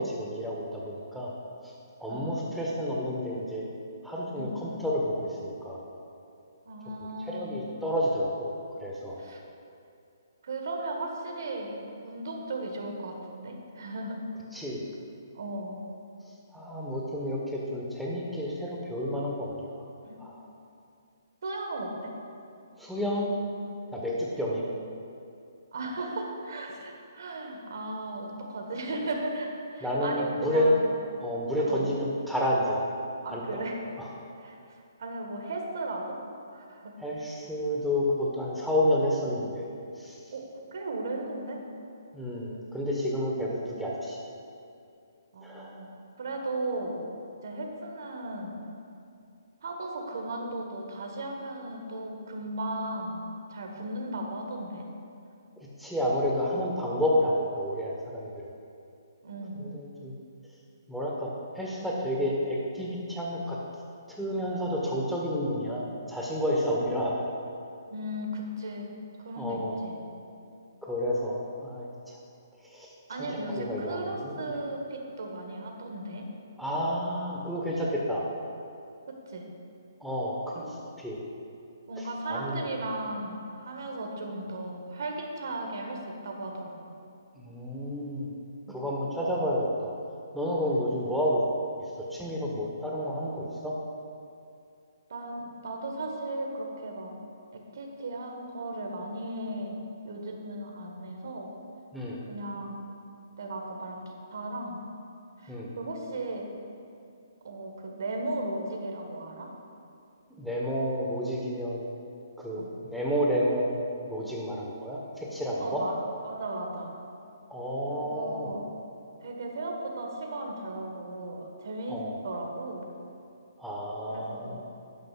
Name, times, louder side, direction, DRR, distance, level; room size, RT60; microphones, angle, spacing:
voice 1, 0.0-1.3 1.6-1.7 2.0-3.7 4.0-5.8 7.0-8.5 8.8-9.2 14.5-14.8 16.5-19.9 20.2-20.4 22.8-23.3 23.9-24.7 29.8-30.8 31.2-32.8 33.3-33.7 34.0-34.1 37.0-39.7 40.0-40.2 42.1-44.2 45.4-45.7 55.6-58.3 59.6-60.1 60.9-63.6 64.1-67.1 69.4-69.8 70.8-71.9 72.6-72.9 73.2-74.6 76.6-78.3 80.0-80.6 81.0-81.2 82.0-82.6 87.4-88.3 88.7-89.9 90.3-91.4 92.1-93.8 101.9-102.2 105.5-105.7 110.4-111.9 112.4-113.7 114.1-115.8 117.5-118.5 121.9-122.2 123.6-124.6, equal, ahead, -5 dB, 1.3 m, -30 dB
voice 2, 2.1-2.5 4.3-4.6 6.6-7.5 9.2-9.4 10.4-14.2 15.3-15.8 20.0-20.2 21.4-22.1 25.7-30.8 31.6-31.9 33.2-33.8 34.4-34.6 35.0-36.2 36.5-36.9 40.3-40.5 40.7-41.6 45.3-47.0 47.4-48.5 49.6-53.2 53.5-54.9 59.2-59.7 67.9-68.9 69.2-70.0 73.1-76.3 77.9-78.0 79.1-79.5 80.5-80.7 81.9-86.9 88.7-88.8 95.1-97.2 97.5-101.6 102.3-102.8 103.4-104.8 105.4-106.5 107.4-109.5 112.6-112.7 115.6-116.0 116.2-116.9 117.9-118.7 119.2-122.9 124.1-124.7, right 2 dB, 60° right, 1 dB, 1.6 m, -36 dB
12.0 x 9.5 x 2.5 m, 2.5 s
figure-of-eight pair, 140°, 2 cm